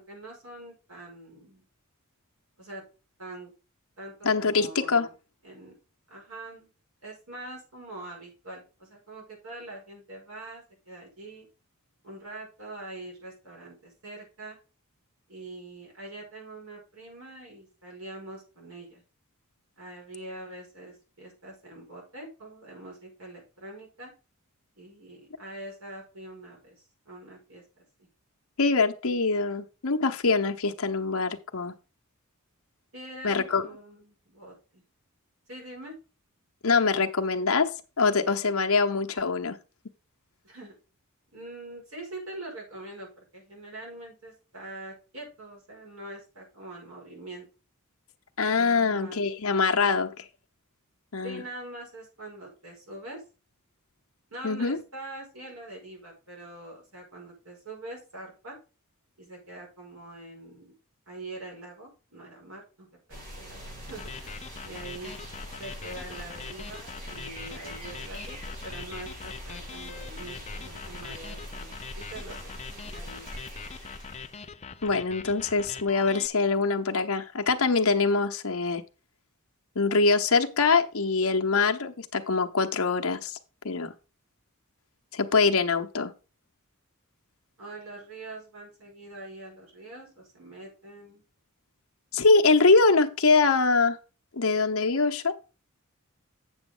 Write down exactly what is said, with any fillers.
que no son tan, o sea, tan, tanto ¿Tan turístico? como en, ajá, es más como habitual, o sea, como que toda la gente va, se queda allí un rato, hay restaurantes cerca y allá tengo una prima y salíamos con ella. Había a veces fiestas en bote, como de música electrónica, y a esa fui una vez, a una fiesta así. Qué divertido. Nunca fui a una fiesta en un barco. Sí, Me era reco- como un bote. Sí, dime. no, ¿me recomendás? ¿O, te- o se marea mucho uno? Mm, sí, sí te lo recomiendo porque generalmente está quieto, o sea, no está como en movimiento. Nada Ah, ok, más. amarrado. Ok. Sí, Ah, nada más es cuando te subes. No, no ujú. está así a la deriva, pero, o sea, cuando te subes, zarpa y se queda como en... Ahí era el lago, no era mar, aunque pareciera. Y ahí se queda a la deriva y ahí es la fiesta, pero no está tanto en movimiento, no te mareas tanto. Sí te lo recomendaría. Bueno, entonces voy a ver si hay alguna por acá. Acá también tenemos eh, un río cerca y el mar está como a cuatro horas, pero se puede ir en auto. ¿O los ríos van seguido ahí a los ríos o se meten? Sí, el río nos queda de donde vivo yo.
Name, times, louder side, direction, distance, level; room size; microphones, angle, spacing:
voice 1, 0.0-1.6 2.6-2.8 3.2-3.5 4.0-4.9 5.4-5.7 6.1-6.7 7.0-11.5 12.0-14.6 15.3-19.0 19.8-24.1 24.8-28.1 32.9-34.8 35.5-35.9 40.4-40.7 41.3-47.5 48.5-49.2 49.6-49.9 51.2-53.2 54.3-58.6 59.2-60.7 61.1-64.4 64.6-65.2 65.6-73.3 87.6-91.2, right 2 dB, 70° right, 5.3 m, -44 dB
voice 2, 4.2-5.1 28.6-31.7 33.2-33.6 36.6-37.7 38.0-39.6 48.4-50.1 51.1-51.4 54.4-54.8 74.8-78.8 79.7-83.4 83.6-83.9 85.1-86.1 92.1-94.0 94.4-95.3, left 4 dB, 65° left, 1.0 m, -24 dB
sound 1, 63.1-74.5, equal, 40° right, 4.4 m, -42 dB
sound 2, 63.9-76.3, left 5 dB, 30° left, 0.5 m, -43 dB
8.7 x 7.1 x 3.8 m
head